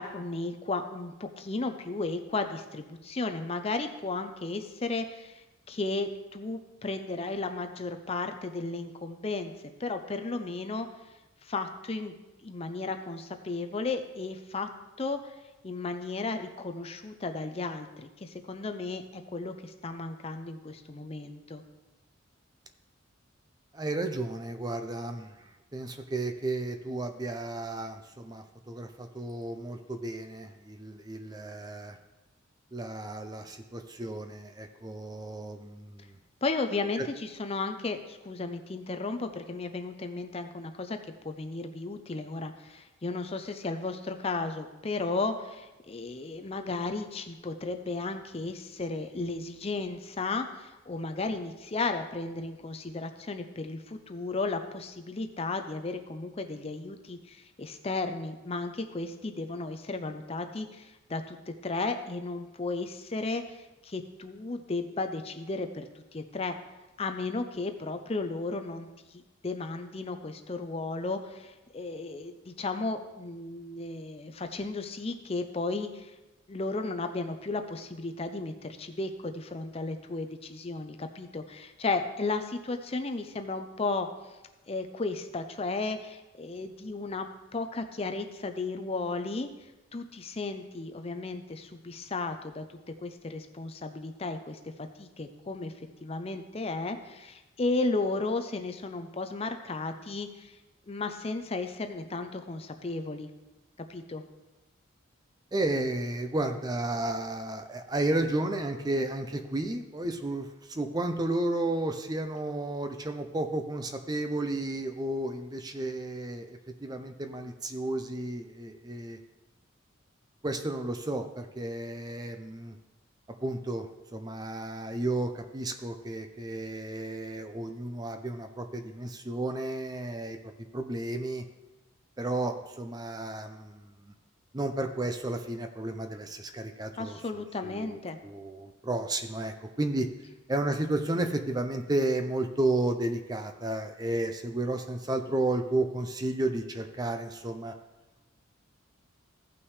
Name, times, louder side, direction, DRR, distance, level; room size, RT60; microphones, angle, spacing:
voice 1, 0.0-10.9 11.4-12.1 12.4-14.7 15.0-15.4 15.6-21.6 36.4-41.0 41.2-66.6 67.0-68.9 69.1-76.1 76.5-84.1 84.7-87.3 87.5-89.5 89.9-95.7 96.0-100.6 100.9-103.3 103.9-104.2 137.0-138.2, left 3 dB, 30° left, 7 dB, 0.5 m, -34 dB
voice 2, 23.7-32.0 32.7-36.2 37.0-37.1 105.5-119.2 120.4-122.8 123.4-131.4 132.2-134.1 134.5-138.0 138.2-140.1 140.5-147.7, right 2 dB, 20° right, 6 dB, 0.5 m, -32 dB
16.0 x 5.9 x 3.2 m, 1.1 s
head